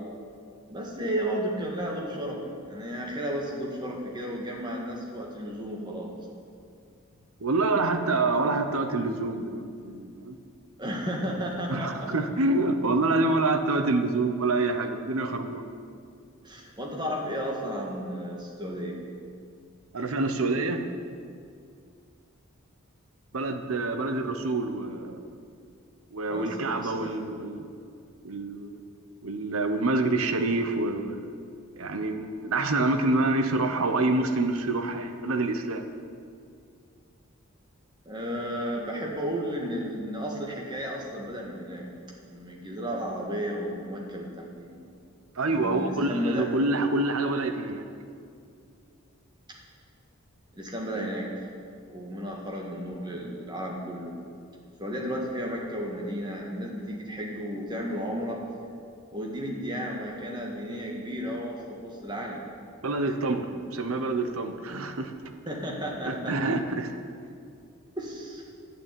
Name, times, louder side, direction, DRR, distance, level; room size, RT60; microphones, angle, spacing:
voice 1, 0.7-6.1 10.8-12.1 16.4-19.0 26.3-27.2 38.0-41.9 42.3-44.7 45.5-46.5 50.5-51.3 51.9-54.2 54.8-58.4 59.1-62.4 65.4-66.3 68.0-68.4, equal, 20° right, -1 dB, 1.7 m, -33 dB
voice 2, 7.4-10.4 11.7-15.7 19.9-20.8 23.3-25.2 26.1-27.7 28.2-28.8 29.2-31.3 31.8-35.8 45.4-47.8 62.8-65.1 66.1-66.9, right 2 dB, 75° right, 7 dB, 0.9 m, -27 dB
11.0 x 6.3 x 9.0 m, 2.3 s
head